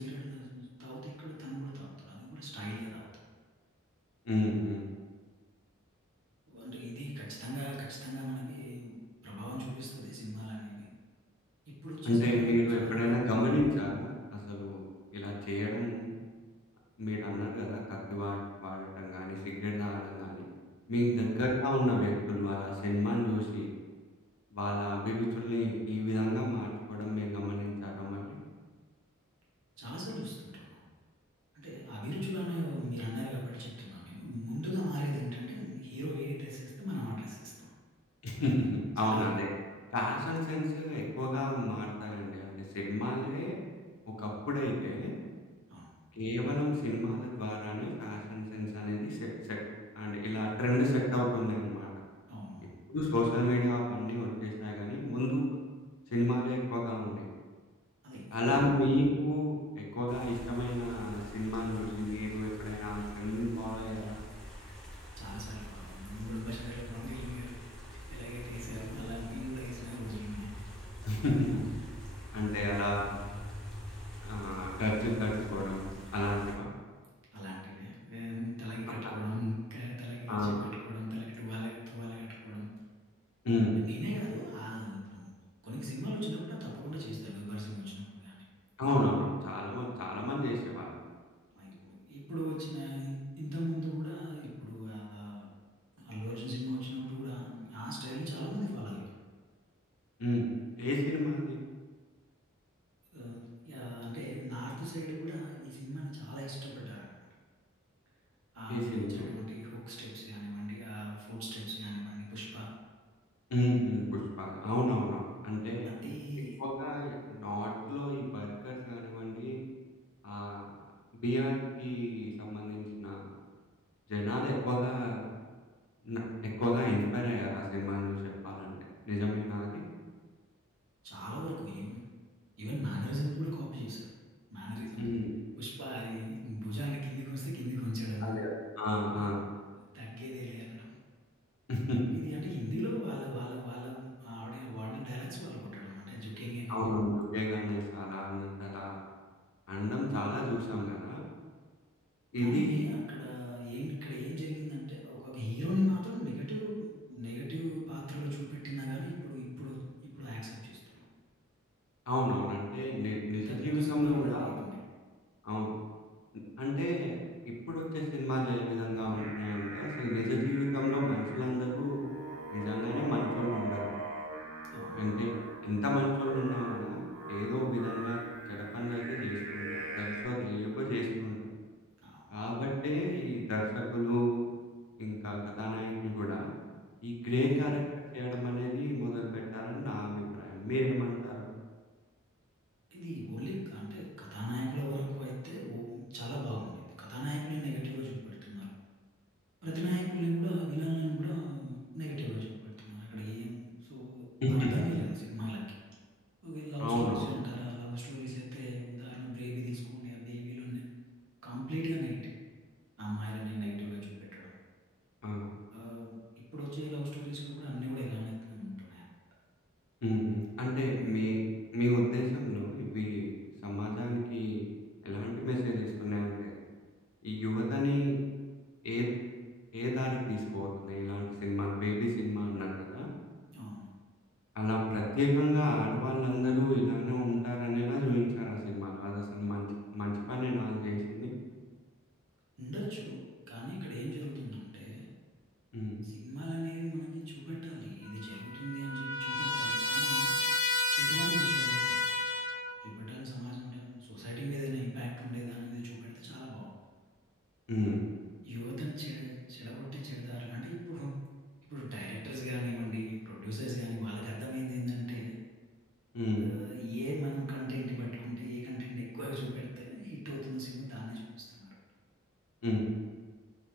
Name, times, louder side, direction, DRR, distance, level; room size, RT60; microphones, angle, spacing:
voice 1, 0.0-3.1 6.5-9.0 9.2-10.9 11.8-13.6 21.0-21.3 29.8-30.8 31.5-37.7 39.0-39.3 45.7-45.9 52.3-52.7 58.0-58.8 65.2-67.5 68.1-70.5 77.3-82.7 83.7-85.3 85.6-88.4 91.5-95.5 96.0-99.1 103.1-107.2 108.5-112.7 115.8-116.6 131.0-132.0 132.6-134.1 134.5-135.0 135.6-138.4 139.1-139.3 139.9-141.0 142.1-146.8 152.4-159.8 160.1-161.0 163.3-164.8 174.7-175.0 182.0-182.4 187.4-187.7 192.9-198.7 199.6-205.6 206.4-210.8 211.4-212.4 213.0-214.5 215.7-216.2 216.5-219.1 221.0-221.2 233.5-233.9 242.6-243.2 243.5-245.1 246.0-250.3 251.0-252.1 252.8-256.7 258.4-261.1 261.6-265.3 266.4-271.7, equal, 75° right, -5 dB, 0.9 m, -39 dB
voice 2, 4.2-4.9 12.0-14.8 15.1-16.1 17.0-20.5 20.9-23.7 24.5-28.4 38.2-38.5 39.0-39.5 39.9-43.6 44.1-45.1 46.2-49.6 50.0-51.9 52.9-55.4 56.1-57.3 58.3-64.2 71.0-71.6 72.3-73.1 74.2-76.7 80.3-80.6 83.4-83.8 88.8-90.9 100.2-100.5 100.8-101.6 108.7-109.3 113.5-115.9 116.6-119.6 120.2-120.6 121.2-123.3 124.1-125.3 126.0-126.2 126.6-128.8 129.1-129.8 135.0-135.3 138.2-138.5 138.8-139.4 141.7-142.1 146.7-149.0 149.7-151.2 152.3-152.8 162.1-164.6 165.4-165.7 166.6-167.2 167.7-172.0 172.5-173.9 174.9-175.3 175.6-178.2 178.5-179.7 180.0-181.4 182.3-184.5 185.0-186.5 187.0-187.8 188.1-191.5 204.4-205.0 206.8-207.3 215.2-215.5 220.0-221.4 221.7-224.7 225.0-226.6 227.2-228.2 228.8-229.1 229.7-233.1 234.5-239.7 239.9-241.3 245.7-246.0 257.7-258.0 266.1-266.5 272.6-272.8, left 1 dB, 90° left, -1 dB, 0.6 m, -32 dB
sound 1, 60.1-76.6, equal, 5° left, 0.4 m, -45 dB
Singing, 168.9-180.2, right 2 dB, 90° right, 0.5 m, -41 dB
Trumpet, 248.0-252.8, left 2 dB, 40° left, 0.7 m, -31 dB
3.0 x 2.5 x 3.3 m, 1.4 s
head